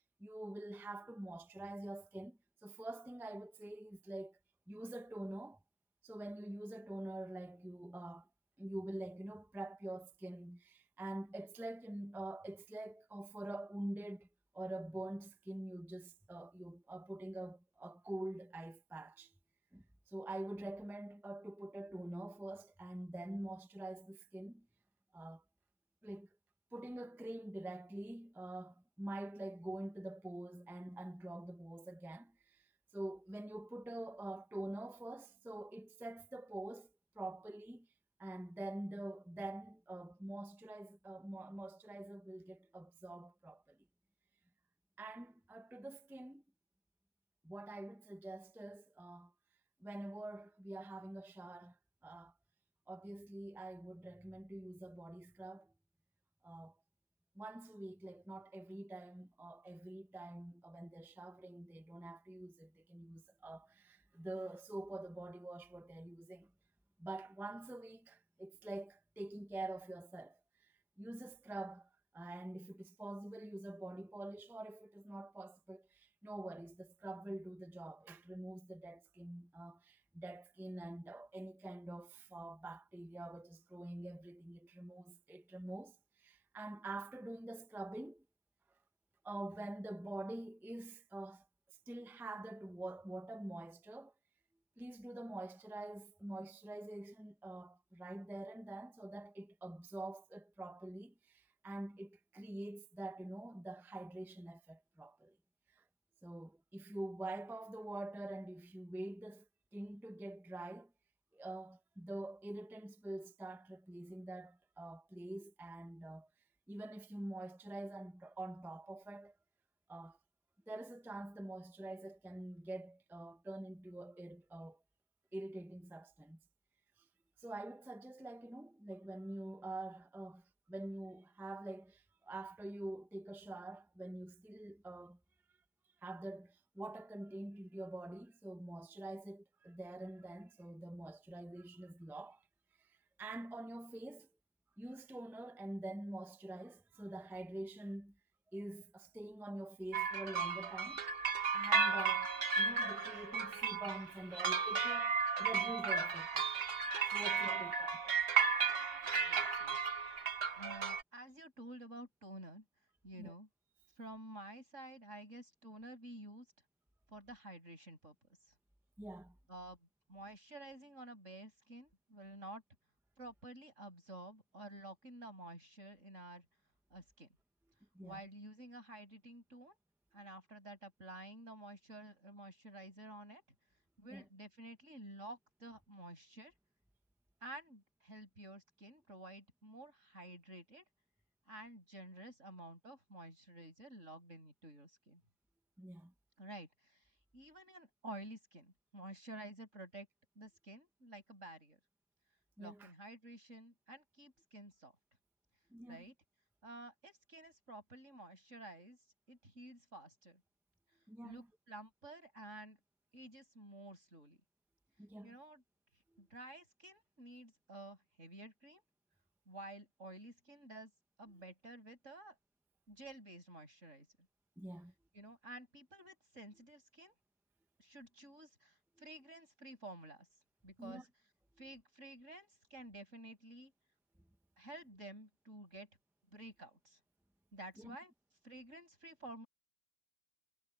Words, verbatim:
You will have to moisturize your skin. So first thing I would say is like use a toner. So when you use a toner, like you uh you will like you know prep your skin, and it's like in, uh, it's like uh, for a wounded or a burnt skin, you just uh, you are putting a, a cold ice patch. So I would recommend uh, to put a toner first and then moisturize the skin. Uh, like putting a cream directly uh, might like go into the pores and unclog the pores again. So when you put a, a toner first, so it sets the pores properly, and then the then uh, moisturize uh, mo- moisturizer will get absorbed properly. And uh, to the skin, what I would suggest is uh, whenever we are having a shower, uh, obviously I would recommend to use a body scrub uh, once a week, like not every time. Uh, every time uh, when they're showering, they don't have to use it. They can use uh, the soap or the body wash what they're using. But once a week, it's like taking care of yourself. Use a scrub, and if it is possible, use a body polish, or if it is not possible, no worries, the scrub will do the job. It removes the dead skin uh, dead skin and uh, any kind of uh, bacteria which is growing, everything it removes it removes. And after doing the scrubbing, uh, when the body is uh, still have that wa- water moisture, please do the moisturize moisturization uh, right there and then, so that it absorbs it properly, and it creates that you know the hydration effect properly. So if you wipe off the water and if you wait the skin to get dry, uh, the irritants will start replacing that uh, place. And uh, even if you moisturize on, on top of it, uh, there is a chance the moisturizer can get uh, turned into a, ir- a irritating substance. So I would suggest, like you know like when you are uh, when you have like after you take a shower, when you still uh, have the water contained into your body, so moisturize it there and then, so the moisturization is locked. And on your face, use toner and then moisturize, so the hydration is staying on your face for a longer time. And uh, you know the creating sebums and all, it will reduce the effect. So what's your take on this? Exactly. Uh, as you told about toner, you Yeah. know, from my side, I guess toner we used for the hydration purpose. Yeah. Uh, Moisturizing on a bare skin will not properly absorb or lock in the moisture in our uh, skin. Yeah. While using a hydrating tone and after that applying the moisture uh, moisturizer on it, will Yeah. definitely lock the moisture and help your skin provide more hydrated and generous amount of moisturizer locked into your skin, Yeah. right? Even in oily skin, moisturizer protect the skin like a barrier, Yeah. lock in hydration and keep skin soft, Yeah. right? Uh, if skin is properly moisturized, it heals faster, Yeah. look plumper and ages more slowly. Yeah. You know, dry skin needs a heavier cream while oily skin does a better with a gel based moisturizer. Yeah. You know, and people with sensitive skin should choose fragrance free formulas Yeah. because fake fragrance can definitely help them to get breakouts. That's Yeah. why fragrance free formulas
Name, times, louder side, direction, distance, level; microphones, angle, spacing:
voice 1, 0.2-4.4 4.7-5.6 6.0-8.3 8.6-14.3 14.5-19.3 19.7-24.7 25.1-25.4 26.0-26.3 26.7-32.7 32.9-36.9 37.1-37.9 38.2-43.8 45.0-46.4 47.4-49.3 49.8-51.8 52.0-52.3 52.9-55.7 56.4-56.8 57.4-66.5 67.0-88.2 89.2-91.5 91.9-94.1 94.8-105.3 105.7-105.8 106.2-109.4 109.7-110.9 111.3-116.3 116.7-119.3 119.9-120.2 120.7-124.8 125.3-126.4 127.0-127.1 127.4-135.2 136.0-142.4 142.8-144.3 144.8-148.1 148.5-151.0 151.5-152.3 152.6-155.1 155.4-156.5 157.1-158.1 163.2-163.3 169.0-169.3 177.9-178.2 184.1-184.2 195.8-196.1 202.6-202.9 205.7-206.0 211.1-211.4 215.0-215.4 216.1-216.2 224.6-224.9 230.8-231.0 237.8-238.0, right 1 dB, ahead, 0.7 m, -46 dB
sound 1, 149.9-161.0, right 5 dB, 50° right, 1.3 m, -34 dB
voice 2, 157.2-157.7 159.1-160.1 160.5-162.6 163.0-163.5 164.0-166.5 167.1-168.1 169.5-172.6 173.2-176.5 176.9-177.3 178.0-179.8 180.1-183.4 184.0-186.5 187.4-190.8 191.5-195.2 196.4-197.0 197.3-200.1 200.3-201.8 202.6-204.9 205.9-206.1 206.6-209.0 209.3-210.4 211.2-212.8 213.1-214.4 215.2-215.6 216.2-218.8 219.5-220.9 221.2-222.4 222.9-224.1 225.1-227.1 227.8-230.3 230.6-231.1 231.6-233.7 234.6-235.9 236.3-237.0 237.5-238.1 238.4-239.5, right 1 dB, 70° right, 8.2 m, -52 dB
omnidirectional pair, 1.3 m